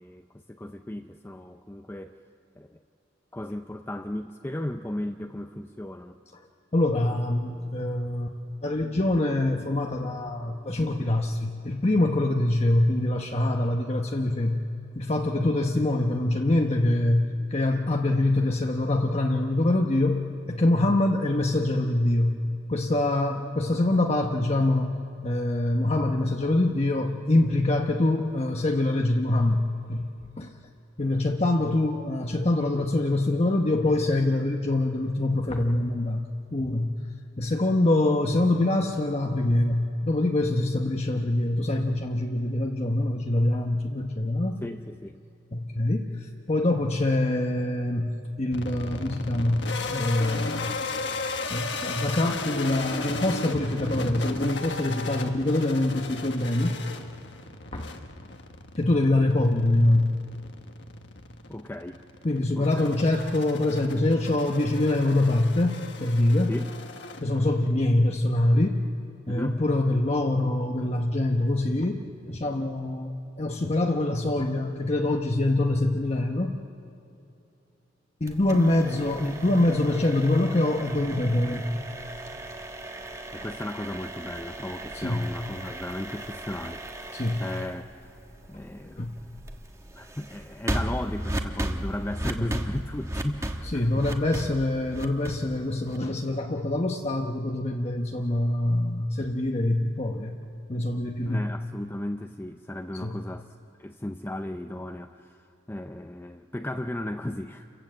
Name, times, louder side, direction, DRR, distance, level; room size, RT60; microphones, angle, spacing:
voice 1, 0.0-2.2 2.6-2.8 3.3-6.2 32.7-32.8 44.6-45.2 61.5-62.0 62.6-62.9 66.5-66.7 69.3-69.6 83.3-86.8 87.4-88.1 88.5-89.1 90.0-94.1 101.3-107.7, left 1 dB, 10° left, 6 dB, 0.5 m, -35 dB
voice 2, 6.7-8.3 8.6-14.6 15.0-22.4 22.7-25.0 25.2-29.6 29.9-30.0 30.4-30.5 31.0-36.2 36.5-36.9 37.4-44.6 45.5-50.8 51.4-56.8 57.7-57.9 58.8-60.1 62.2-66.5 67.2-68.8 69.3-73.1 73.4-76.5 78.2-81.7 84.9-85.2 87.1-87.4 88.8-89.1 92.4-92.5 93.7-100.4 100.7-101.5 103.0-103.2, left 1 dB, 35° left, 2 dB, 0.9 m, -24 dB
sound 1, 48.5-67.7, left 3 dB, 65° left, 1.5 m, -36 dB
sound 2, 78.3-96.2, right 1 dB, 15° right, 1.2 m, -36 dB
28.5 x 16.5 x 7.8 m, 2.7 s
head